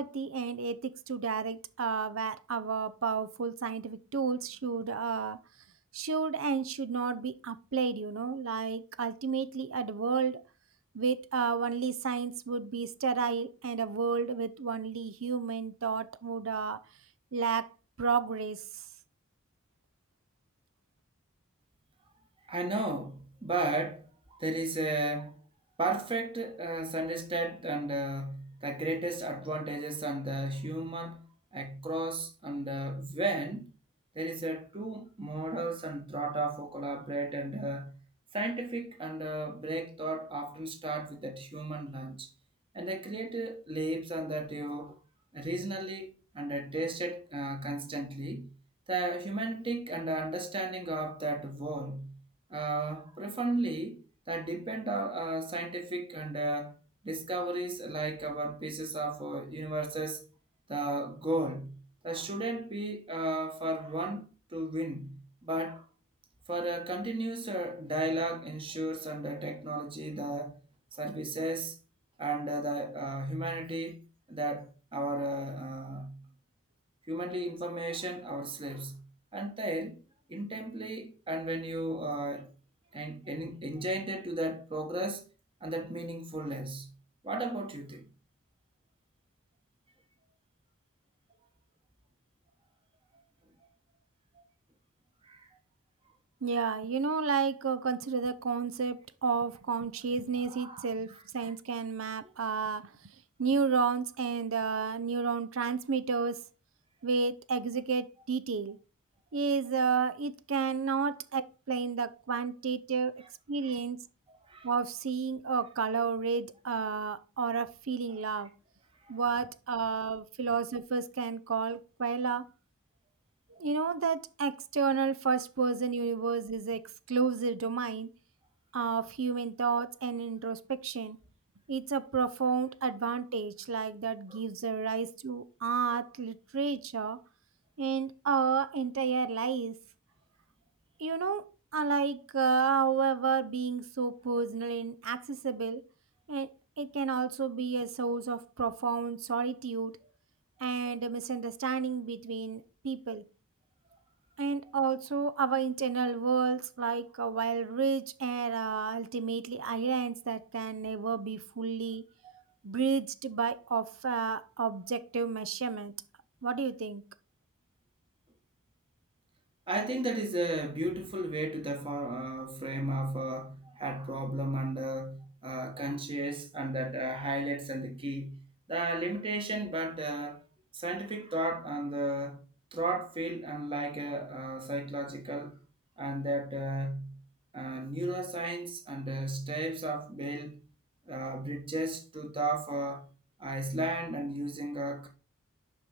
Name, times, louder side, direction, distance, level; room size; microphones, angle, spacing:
voice 1, 0.0-5.4 5.9-10.4 10.9-16.8 17.3-17.7 18.0-18.6 96.4-102.9 103.4-106.4 107.0-108.8 109.3-113.2 113.5-114.0 114.6-118.5 119.1-122.5 123.6-126.8 127.1-128.1 128.7-131.2 131.7-137.2 137.8-139.8 141.0-141.4 141.7-145.8 146.3-146.5 146.8-149.9 150.6-153.2 154.4-162.0 162.6-166.0 166.4-167.1, right 5 dB, 80° right, 0.7 m, -31 dB
voice 2, 22.5-25.4 25.8-31.2 31.5-33.7 34.1-38.0 38.3-42.3 42.7-44.9 45.3-48.5 48.9-52.2 52.5-54.0 54.3-56.8 57.0-60.3 60.7-64.2 64.5-65.8 66.5-70.6 70.9-71.8 72.2-74.0 74.3-76.2 77.1-79.0 79.3-80.0 80.3-82.5 82.9-85.2 85.6-86.9 87.2-88.0 94.3-94.4 95.2-95.5 100.5-101.5 113.6-113.7 114.5-114.7 119.1-119.2 134.3-134.4 169.7-178.4 178.7-180.4 180.7-182.4 182.7-185.6 186.0-187.2 187.5-190.6 191.1-193.1 193.4-195.1, right 2 dB, 25° right, 1.2 m, -34 dB
7.3 x 5.4 x 4.8 m
head